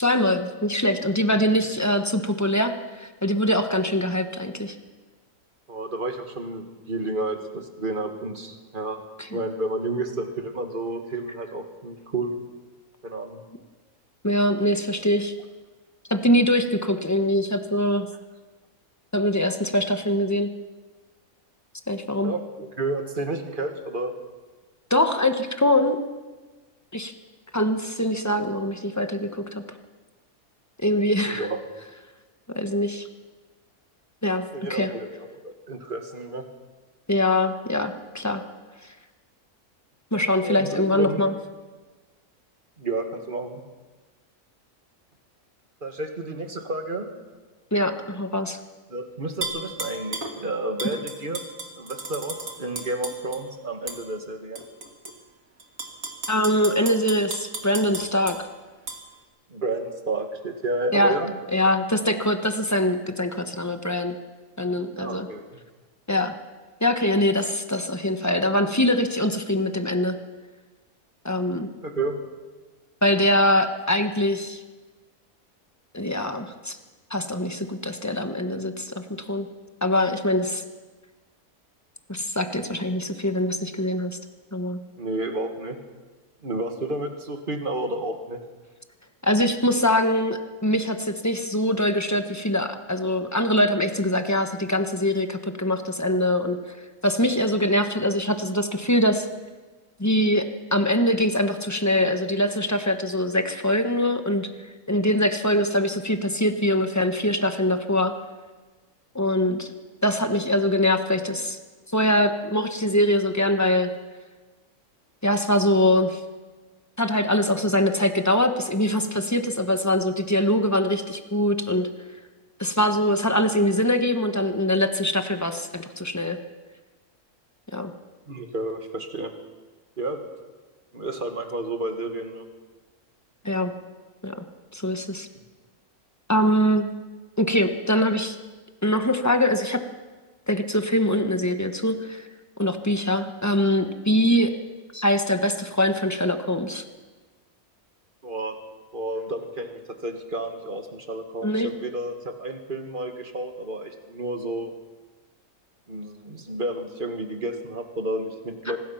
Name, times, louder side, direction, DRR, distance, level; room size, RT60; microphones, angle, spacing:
voice 1, 0.0-4.7 9.2-9.3 14.2-15.3 16.1-18.1 19.1-20.5 21.9-22.3 24.9-26.0 26.9-27.1 27.5-29.6 30.8-31.5 32.5-33.1 34.2-34.4 34.7-34.9 37.1-38.4 40.1-41.3 47.7-48.6 56.3-58.4 60.9-61.2 61.5-64.1 64.6-65.3 66.1-66.3 66.8-70.2 71.2-71.7 73.0-74.6 75.9-76.8 77.1-79.5 79.8-80.6 82.1-84.2 84.5-84.8 89.2-96.6 97.0-99.3 100.0-104.5 104.9-108.1 109.1-109.7 110.0-111.6 111.9-113.9 115.2-116.2 117.0-121.9 122.6-126.4 127.7-127.9 133.4-133.8 134.2-134.4 134.7-135.3 136.3-136.9 137.4-138.4 138.8-139.8 140.5-142.3 142.6-144.5 144.9-146.8 151.4-151.7, left 1 dB, 15° left, 7 dB, 1.2 m, -23 dB
voice 2, 5.7-9.0 9.3-12.4 13.0-13.4 22.2-24.1 31.3-31.6 34.5-36.4 40.4-41.2 42.8-43.6 45.8-47.1 48.9-51.4 51.8-54.6 59.5-61.4 65.0-65.4 71.8-72.2 85.0-85.8 86.4-88.4 128.3-129.3 130.0-130.3 130.9-132.5 148.2-148.6 148.9-154.7 155.9-158.8, right 2 dB, 35° right, 5 dB, 2.1 m, -31 dB
Tap / Glass, 49.4-50.3 50.8-53.4 53.9-54.0 54.5-55.1 55.6-58.4 58.9-59.0, right 2 dB, 65° right, 2.8 m, -34 dB
25.5 x 20.0 x 5.8 m, 1.3 s
omnidirectional pair, 1.5 m